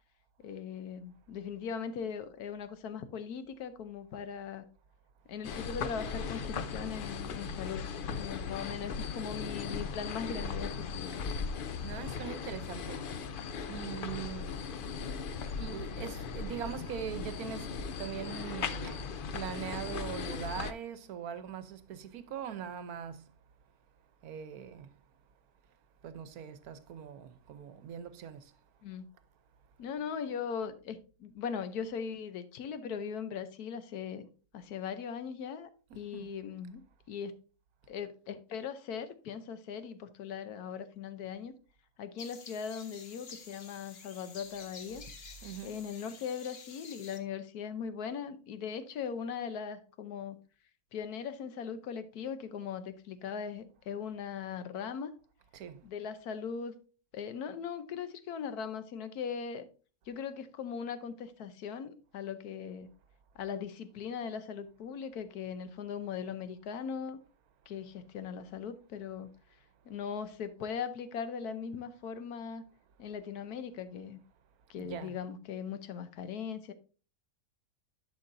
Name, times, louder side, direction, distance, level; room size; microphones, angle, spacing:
voice 1, 0.4-4.6 5.3-11.1 28.8-29.0 29.8-34.3 34.5-36.8 37.1-37.3 37.9-41.6 42.0-45.0 45.6-50.4 50.9-55.1 55.8-56.7 57.1-59.7 60.1-62.9 63.3-67.2 67.7-69.3 69.9-72.6 73.0-74.2 74.7-76.7, left 7 dB, 90° left, 1.3 m, -39 dB
sound 1, 5.4-20.7, left 5 dB, 70° left, 0.5 m, -38 dB
voice 2, 11.8-13.4 13.7-14.6 15.6-19.1 19.3-23.3 24.2-24.9 26.0-28.5 35.9-36.3 45.4-45.8 55.5-55.8 74.8-75.2, right 9 dB, 75° right, 1.3 m, -41 dB
sound 2, 42.2-47.2, left 5 dB, 45° left, 1.1 m, -50 dB
11.5 x 5.8 x 2.6 m
omnidirectional pair, 1.6 m